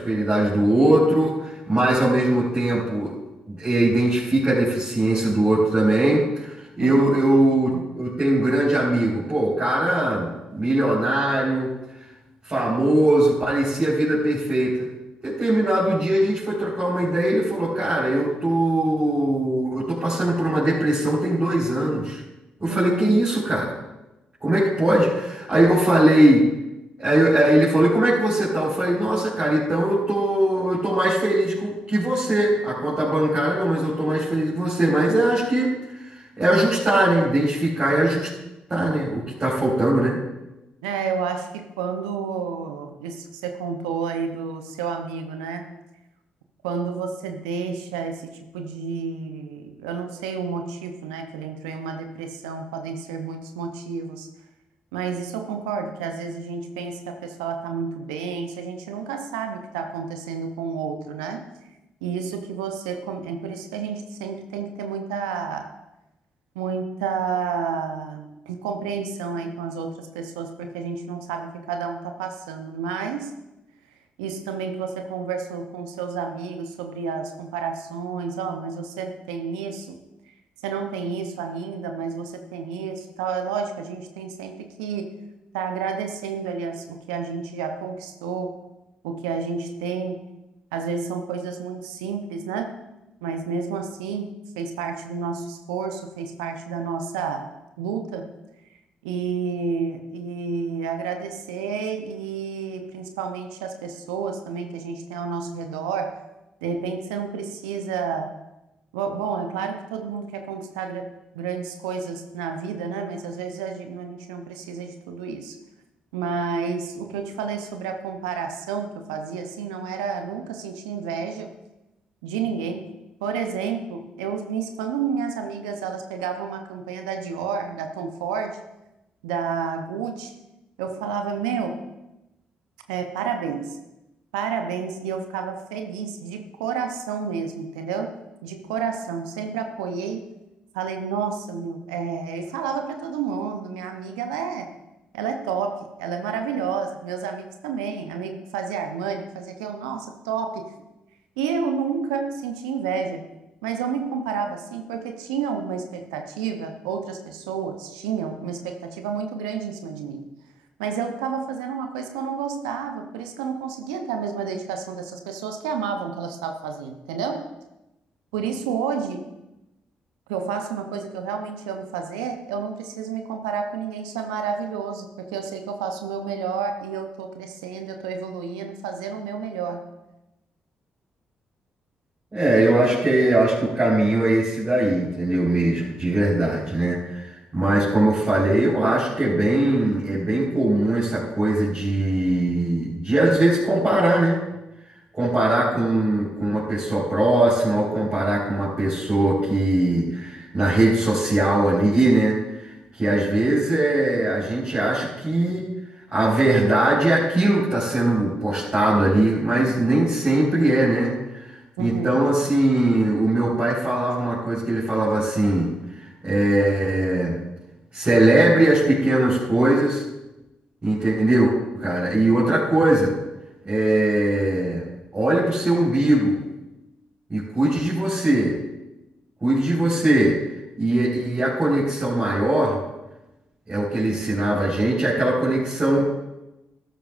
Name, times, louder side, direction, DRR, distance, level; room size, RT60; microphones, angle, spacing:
voice 1, 0.0-3.1 3.5-11.7 12.5-14.9 15.2-22.2 22.6-23.7 24.4-26.5 27.0-35.7 36.1-38.3 38.7-40.2 182.3-187.2 187.5-194.4 195.1-202.7 203.0-205.7 206.1-211.5 211.8-215.7 216.2-217.4 217.9-220.0 220.8-223.2 223.6-224.8 225.1-226.4 227.3-228.5 229.4-230.4 230.8-232.8 233.7-236.0, right 1 dB, 35° right, -8 dB, 4.1 m, -20 dB
voice 2, 6.8-7.9 22.7-23.2 40.8-45.7 46.6-54.3 54.9-61.4 62.0-65.7 66.6-73.3 74.2-80.0 80.6-85.1 85.5-88.6 89.0-90.3 90.7-92.8 93.2-97.5 97.8-98.3 99.0-106.2 106.6-108.3 108.9-115.6 116.1-121.5 122.2-122.9 123.2-128.6 129.2-130.3 130.8-131.8 132.9-133.8 134.3-140.2 140.7-144.7 145.1-150.7 151.4-153.2 153.6-160.3 160.8-167.5 168.3-169.3 170.3-179.9 211.8-212.2, right 6 dB, 85° right, 6 dB, 0.7 m, -30 dB
12.5 x 12.5 x 2.5 m, 0.97 s
hypercardioid pair, 40°, 4 cm